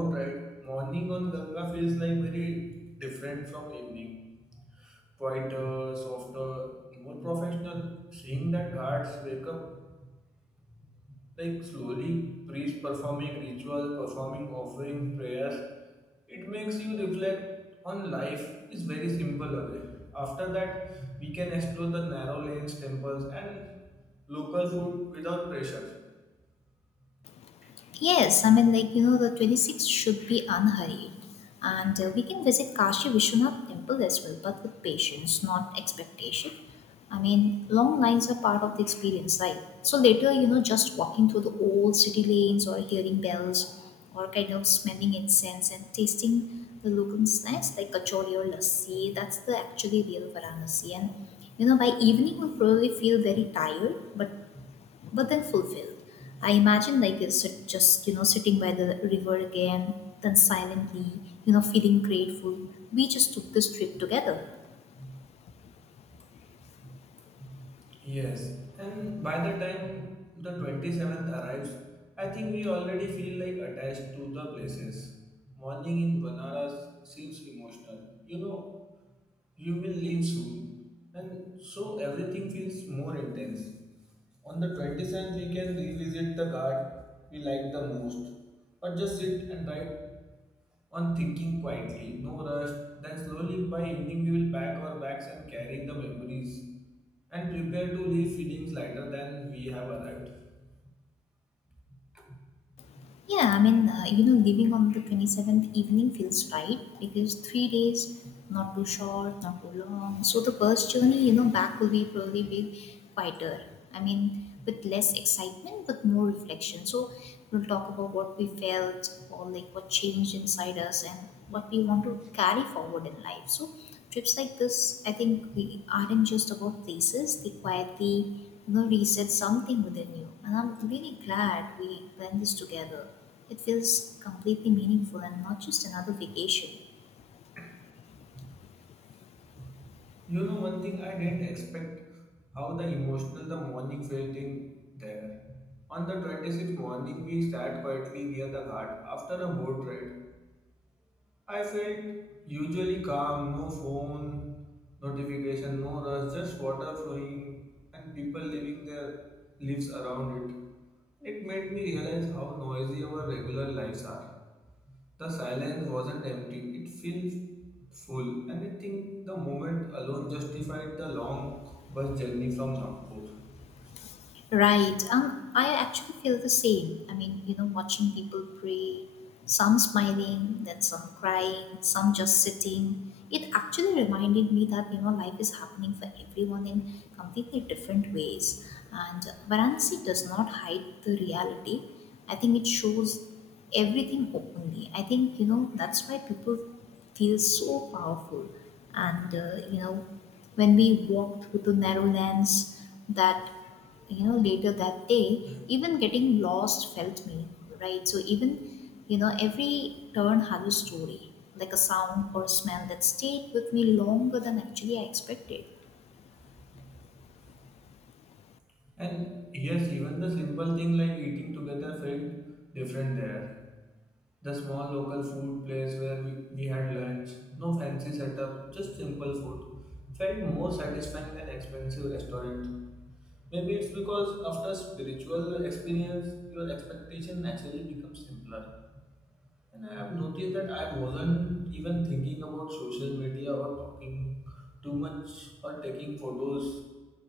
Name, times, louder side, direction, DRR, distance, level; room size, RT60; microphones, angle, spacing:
voice 1, 0.0-4.2 4.5-9.8 10.7-10.8 11.4-15.7 16.3-23.7 24.3-26.0 27.6-27.7 32.0-32.1 47.5-47.6 52.1-52.5 56.2-56.4 65.0-65.1 67.6-67.7 68.0-71.8 72.2-75.1 75.6-78.7 79.6-80.8 81.1-83.8 84.4-86.9 87.3-88.4 88.8-90.0 90.9-96.7 97.3-100.4 102.1-102.2 137.5-137.8 138.3-138.4 139.8-139.9 140.3-142.0 142.5-144.7 144.9-145.4 145.9-150.2 151.5-152.2 152.5-154.5 155.0-157.6 157.9-159.2 159.6-160.7 161.2-164.3 165.2-167.4 167.9-173.4 173.8-173.9 204.0-204.1 205.5-205.6 216.7-216.9 219.0-223.6 224.4-229.7 230.1-232.9 233.5-238.7 239.7-246.8, equal, 5° right, 0 dB, 1.8 m, -34 dB
voice 2, 27.9-31.1 31.6-36.6 37.1-46.5 46.8-51.2 51.6-54.3 55.0-60.0 60.2-64.5 103.3-108.1 108.5-113.7 113.9-114.4 114.7-128.3 128.7-133.1 133.5-136.8 173.9-174.2 174.5-179.1 179.5-183.0 183.3-191.8 192.3-193.2 193.7-196.7 197.2-198.5 198.9-200.1 200.6-203.5 204.1-208.6 209.1-211.3 211.5-215.6, left 9 dB, 65° left, 12 dB, 0.4 m, -27 dB
6.8 x 4.4 x 4.9 m, 1.2 s
cardioid pair, 60°, 11 cm